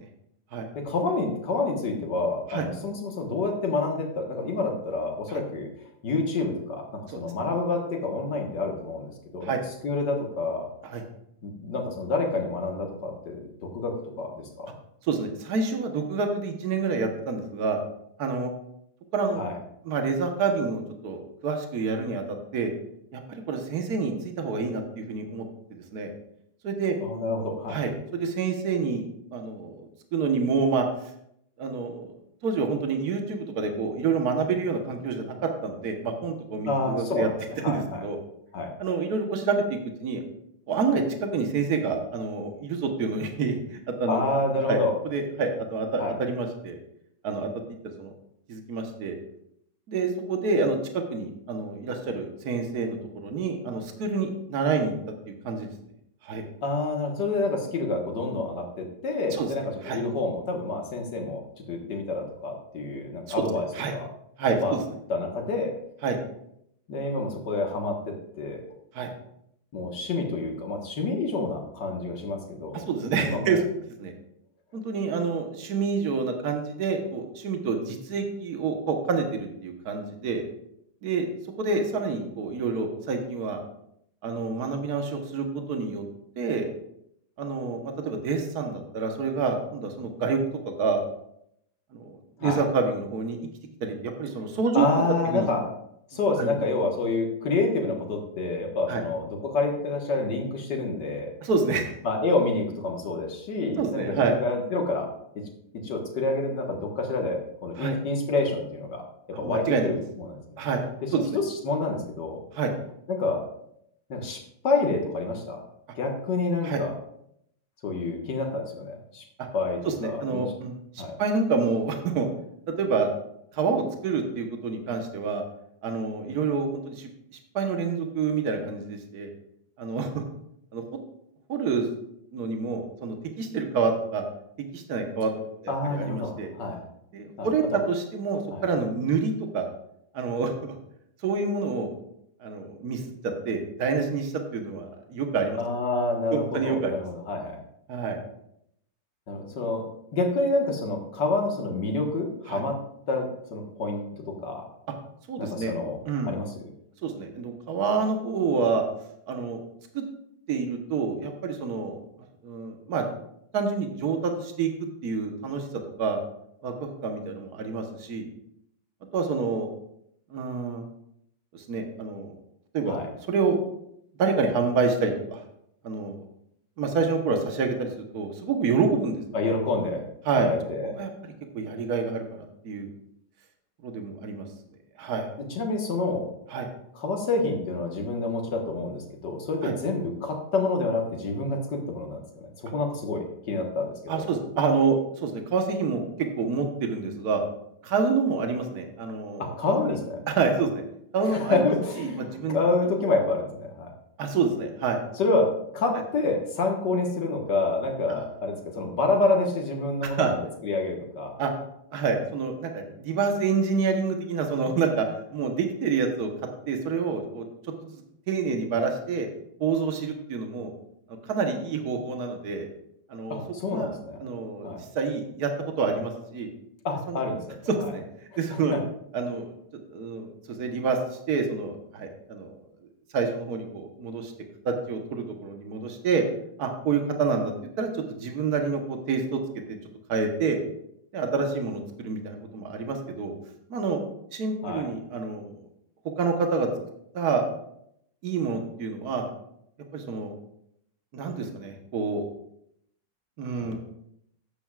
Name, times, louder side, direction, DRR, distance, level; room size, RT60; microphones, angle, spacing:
voice 1, 0.8-5.7 6.0-9.5 9.8-10.7 11.4-14.7 19.4-19.6 27.0-27.8 36.7-38.1 38.5-38.7 44.1-44.9 46.0-46.2 56.6-61.4 61.7-63.7 63.9-64.1 64.6-64.8 65.1-65.7 66.9-68.6 69.7-72.9 73.2-73.6 92.4-92.6 94.7-95.7 96.1-101.3 102.0-105.1 105.4-105.5 105.7-109.0 109.4-110.6 111.0-112.4 113.1-113.4 114.1-115.6 116.0-116.9 117.8-119.2 119.5-120.5 121.0-121.2 135.7-136.8 137.4-137.8 138.5-138.6 145.6-147.6 149.3-152.8 153.1-154.7 155.4-156.0 156.2-156.5 172.9-173.1 179.3-180.0 180.3-180.9 185.5-186.3 187.0-192.2 192.6-194.3 199.4-200.3 201.2-203.9 205.2-210.4 210.6-211.3 223.3-224.2 224.6-224.8 226.8-227.6 227.8-227.9 228.5-228.8 244.6-244.9 253.6-253.8, left 3 dB, 70° left, 2 dB, 2.0 m, -28 dB
voice 2, 15.1-17.8 18.2-18.5 19.1-19.4 19.8-22.2 22.5-22.7 23.1-25.4 25.7-26.1 26.6-27.0 27.7-29.0 29.3-30.8 31.6-32.1 32.4-35.3 35.6-37.3 37.6-38.2 38.8-40.2 40.7-44.3 44.7-44.8 45.0-46.8 47.2-47.5 47.8-48.1 48.5-49.2 49.9-54.9 55.4-55.7 56.2-56.4 59.4-59.5 59.8-60.0 63.3-63.4 63.7-63.9 64.4-64.8 66.0-66.2 68.9-69.1 72.7-73.6 74.0-74.1 74.7-80.4 81.0-81.3 81.6-83.6 84.2-86.0 86.4-86.7 87.4-90.4 90.6-91.0 91.9-93.4 93.8-94.9 95.3-95.5 96.1-96.6 98.9-99.0 101.4-101.9 103.8-104.3 107.8-107.9 109.4-109.9 110.6-110.8 111.1-111.4 112.5-112.7 116.6-116.8 119.4-119.5 119.8-120.7 121.2-122.3 122.7-123.1 123.5-125.4 125.8-129.3 129.8-130.2 130.7-130.8 131.5-131.9 132.3-134.2 134.7-135.3 135.6-136.5 137.1-139.7 140.1-140.7 141.2-141.9 142.4-143.0 143.4-145.6 146.3-146.9 147.9-148.2 152.5-152.6 155.3-155.7 156.0-156.3 157.0-158.8 159.3-159.6 159.9-160.0 160.5-162.0 162.4-163.1 163.5-164.7 165.0-165.6 166.0-166.2 166.6-168.3 169.1-169.7 170.3-170.8 171.5-172.3 172.7-173.0 173.3-173.6 174.2-175.4 175.8-176.2 176.8-179.2 180.2-180.5 180.8-181.1 181.5-182.9 183.8-184.5 185.0-185.3 186.5-186.7 189.6-189.7 194.1-196.0 196.4-197.4 197.8-199.6 200.3-200.8 201.1-201.7 202.0-202.6 204.2-205.0 208.1-208.2 210.0-210.3 211.4-211.5 211.9-215.0 215.3-216.3 216.7-217.5 217.8-218.0 218.3-219.3 219.6-220.7 221.3-222.7 223.1-223.4 223.7-223.9 224.2-226.5 227.1-227.2 227.9-228.0 228.4-228.7 229.1-229.5 229.9-231.0 231.3-232.5 233.1-234.3 234.6-236.2 236.6-239.4 239.7-239.8 240.1-240.6 241.1-243.3 243.7-244.0 244.3-245.6 246.2-246.7 247.1-247.4 248.2-249.3 249.9-250.3 251.1-252.3 253.4-253.8, right 5 dB, 60° right, 4 dB, 1.6 m, -28 dB
12.0 x 9.0 x 2.4 m, 0.74 s
omnidirectional pair, 2.0 m